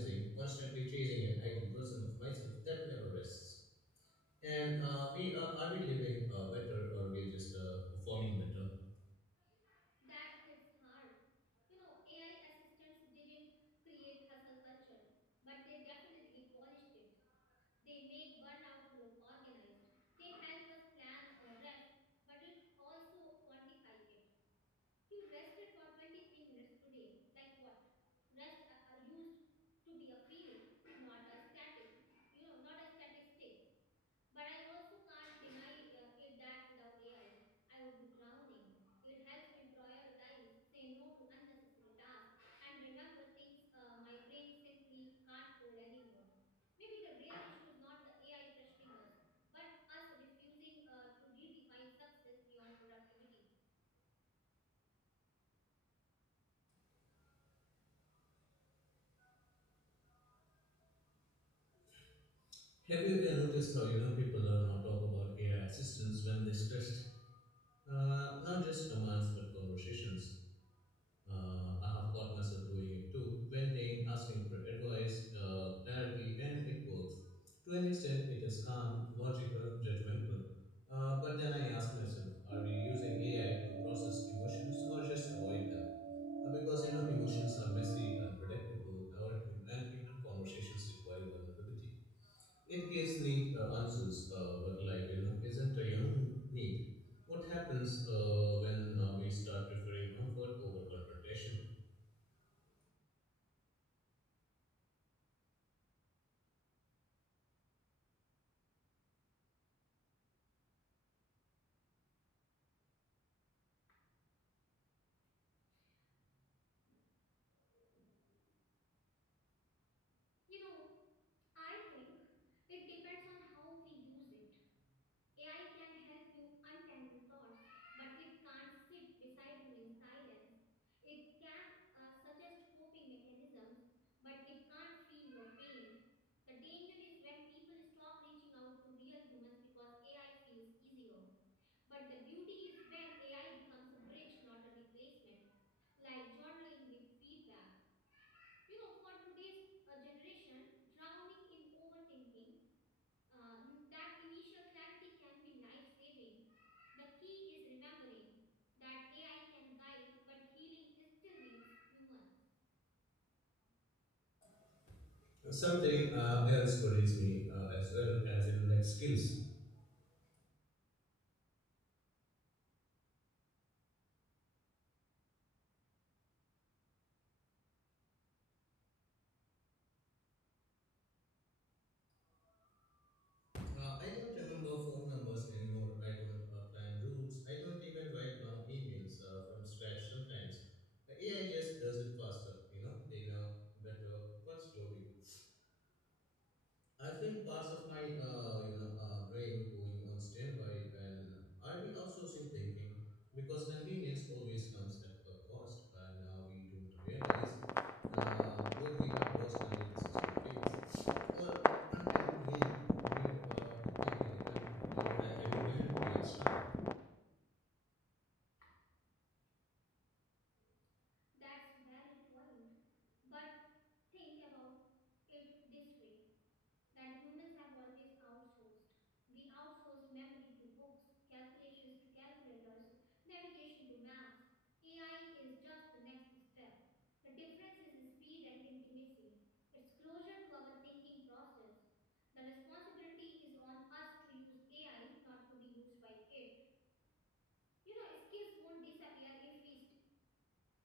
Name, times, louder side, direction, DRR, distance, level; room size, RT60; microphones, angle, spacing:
voice 1, 0.0-3.6 4.4-8.7 61.9-62.0 62.5-67.4 67.8-70.3 71.2-77.2 77.7-80.4 80.9-85.9 86.4-91.9 92.2-96.7 97.3-101.6 164.6-164.7 165.4-169.4 183.7-190.6 191.1-195.4 197.0-202.9 203.3-207.5 208.1-211.1 211.3-216.6, equal, 40° left, -8 dB, 4.8 m, -41 dB
voice 2, 9.4-11.2 11.5-15.1 15.4-22.0 22.2-24.2 25.1-27.9 28.3-29.5 29.8-33.6 34.3-46.3 46.8-53.5 113.9-114.0 115.7-116.0 116.8-117.0 117.7-118.4 120.5-121.0 121.5-124.8 125.4-130.5 130.9-133.8 134.2-136.1 136.4-141.3 141.6-152.6 153.3-158.4 158.7-162.4 165.2-165.5 183.6-183.7 218.6-218.8 221.3-223.7 224.1-224.9 225.3-226.3 226.9-228.8 229.3-234.5 234.8-236.8 237.2-239.4 239.7-241.8 242.3-246.6 247.8-249.9, left 1 dB, 80° left, -5 dB, 5.0 m, -58 dB
sound 1, 82.5-88.3, right 5 dB, 50° right, 0.5 m, -44 dB
sound 2, 207.1-216.9, left 2 dB, 10° left, 0.4 m, -40 dB
13.0 x 5.8 x 6.7 m, 0.95 s
head